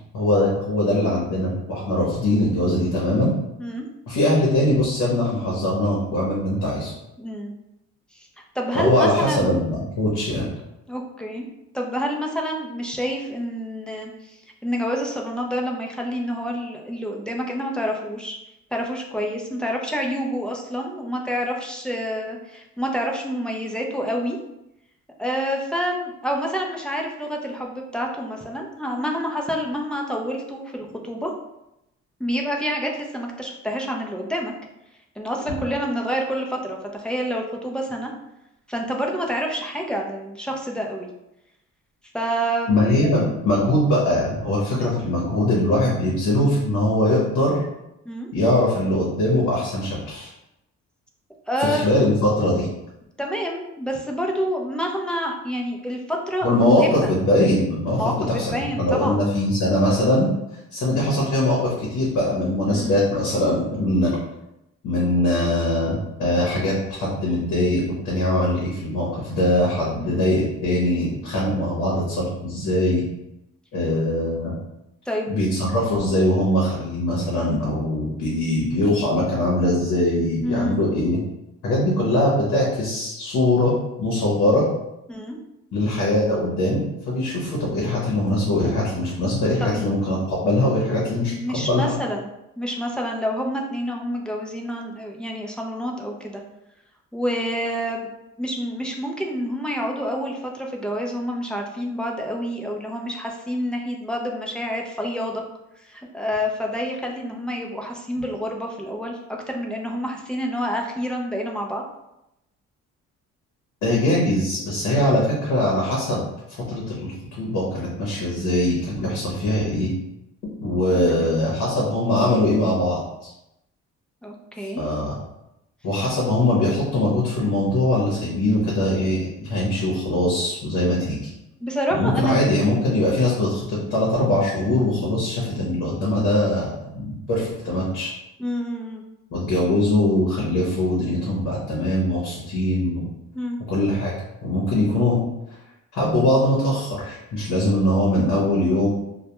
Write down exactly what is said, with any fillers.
هو هو ده اللي عندنا، واحنا رافضين الجوازة دي تماما. إمم، وفي اهل تاني، بص يا ابني احنا حذرناك واعمل اللي انت عايزه. إمم. طب هل فهو على حسب مثلًا الابروتش يعني. أوكي. طب هل مثلًا مش شايف إن إن جواز الصالونات ده لمّا يخلّي إن هو ال اللي قدّامك أنت ما تعرفوش، ما تعرفوش كويس، ما تعرفش عيوبه أصلًا، وما تعرفش وما تعرفش مميزاته أوي، آآ، ف أو مثلًا مش عارف لغة الحب بتاعته مثلًا، ه مهما حصل مهما طوّلتوا في الخطوبة، بيبقى في حاجات لسه ما اكتشفتهاش عن اللي قدّامك، لإن أصلًا كلنا بنتغيّر كل فترة، فتخيل لو الخطوبة سنة، فأنت برضه ما تعرفش حاجة عن الشخص ده أوي. ف ما هي مجهود بقى، يعني هو الفكرة في المجهود اللي الواحد بيبذله في ان هو يقدر إمم، يعرف اللي قدامه بأحسن شكل في آآ خلال الفترة دي. تمام، بس برضه مهما يعني الفترة والمواقف مهمة، بتبين، المواقف المواقف بتحصل، يعني بتبين احنا لو طبعًا. قلنا في سنة مثلا، السنة دي حصل فيها مواقف كتير بقى، من إمم، مناسبات مثلا، من من آه، آه، حاجات، حد متضايق والتاني عمل ايه في الموقف ده، حد إمم. ضايق التاني، اتخانقوا مع بعض اتصالحوا ازاي، آه، طيب بيتصرفوا ازاي وهم خارجين مثلا، او بي بيروحوا اماكن عاملة ازاي، إمم، بيعملوا ايه. الحاجات دي كلها بتعكس صورة مصغرة إمم، للحياة قدام، فبيشوفوا طب ايه الحاجات اللي مناسبة وايه الحاجات اللي مش مناسبة، ايه الحاجات طب اللي ممكن اتقبلها وايه الحاجات اللي مش مش هتقبلها. مثلًا مش مثلًا لو هُم اتنين أهُم متجوزين عن يعني صالونات أو كده، ومش مش ممكن إن هُم يقعدوا أول فترة في الجواز هُم مش عارفين بعض أوي، أو اللي هو مش حاسين ناحية بعض بمشاعر فياضة، آآ، فده يخلّي إن هُم يبقوا حاسين بالغُربة في الأول، أكتر من إن هُم حاسين إن هو أخيرًا بقينا مع بعض؟ آه، جايز، بس هي على فكرة على حسب فترة الخطوبة وكانت ماشية ازاي، كان بيحصل فيها ايه، وحسب هم عملوا ايه مع بعض. ف... أوكي. وحسب هم بيحطوا مجهود في الموضوع ولا سايبينه كده، ايه هيمشي وخلاص وزي ما تيجي. بصراحة ممكن أنا عادي، يعني ممكن يبقى في ناس بتتخطب تلات أربع شهور وخلاص شافت إن اللي قدامها ده بيرفكت ماتش، إمم، إمم، واتجوزوا وخلفوا ودنيتهم بقت تمام مبسوطين و... إمم، وكل حاجة. وممكن يكونوا حبوا بعض متأخر، مش لازم إن هو من أول يوم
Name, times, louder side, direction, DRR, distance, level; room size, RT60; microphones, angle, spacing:
voice 1, 0.1-3.3 4.1-6.9 8.7-10.5 42.7-47.6 48.3-50.3 51.6-52.7 56.4-60.3 60.7-64.2 64.8-73.0 73.7-74.6 75.3-81.2 81.6-84.6 85.7-91.9 113.8-116.3 116.7-119.9 120.6-123.3 124.7-125.1 125.8-131.3 131.9-138.1 139.3-143.1 143.7-144.1 144.4-145.2 145.9-148.9, left 1 dB, 85° left, -4 dB, 0.7 m, -21 dB
voice 2, 7.2-7.5 8.2-8.3 8.5-9.5 10.9-11.5 11.7-18.4 18.7-24.4 25.2-31.3 32.2-34.5 35.2-38.1 38.7-41.1 42.1-42.8 44.7-45.0 48.1-48.3 51.5-52.0 53.2-57.1 57.9-59.2 62.7-63.0 70.0-70.2 75.1-75.4 80.4-80.8 85.1-85.4 89.6-89.9 91.3-92.3 92.6-96.4 97.1-98.0 98.4-105.4 105.8-111.8 120.9-121.4 124.2-124.8 131.6-132.4 138.4-139.0 143.3-143.6, equal, 5° left, 0 dB, 0.4 m, -28 dB
2.2 x 2.2 x 2.8 m, 0.88 s
cardioid pair, 90°, 30 cm